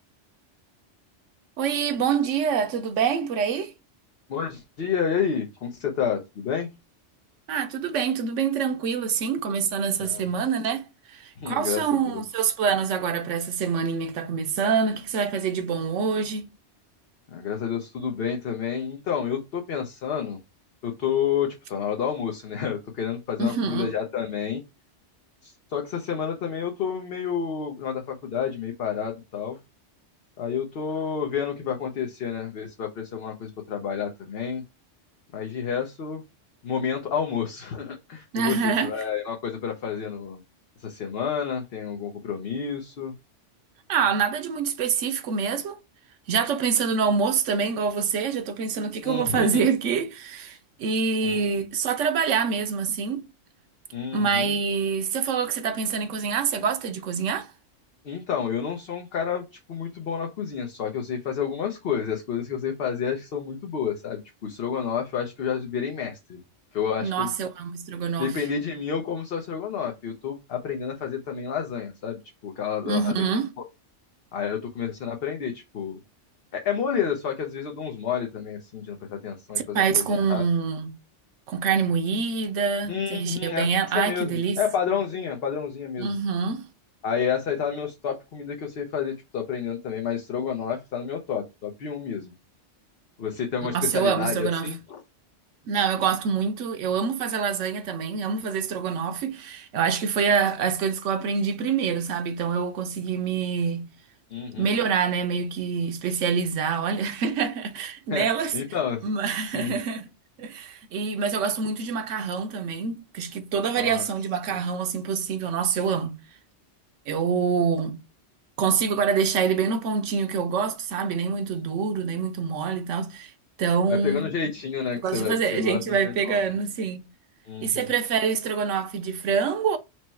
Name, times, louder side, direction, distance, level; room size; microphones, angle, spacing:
voice 1, 1.6-3.7 7.5-16.5 23.4-23.9 38.3-38.9 43.9-45.8 46.3-53.2 54.1-57.5 67.0-68.4 72.8-73.5 79.7-80.9 81.5-84.6 86.0-86.7 93.7-94.7 95.7-103.9 104.6-108.5 109.0-110.1 110.4-116.2 117.1-118.0 118.6-123.3 123.6-124.3 125.0-127.0 127.6-129.8, right 6 dB, 85° right, 1.0 m, -26 dB
voice 2, 4.3-6.7 10.0-10.2 11.4-12.2 17.3-20.4 20.8-24.6 25.4-29.6 30.4-34.6 35.3-36.2 36.6-40.4 40.8-43.1 49.0-49.6 51.2-51.5 53.9-54.5 58.0-66.4 66.7-67.3 68.2-73.3 74.3-76.0 76.5-80.5 82.9-83.7 83.9-86.1 87.0-92.3 93.2-95.0 104.3-104.7 108.1-108.3 108.5-109.1 109.5-109.8 113.7-114.0 114.5-114.6 123.9-126.4 127.5-127.9, left 7 dB, 60° left, 0.9 m, -30 dB
4.5 x 2.2 x 4.1 m
omnidirectional pair, 1.2 m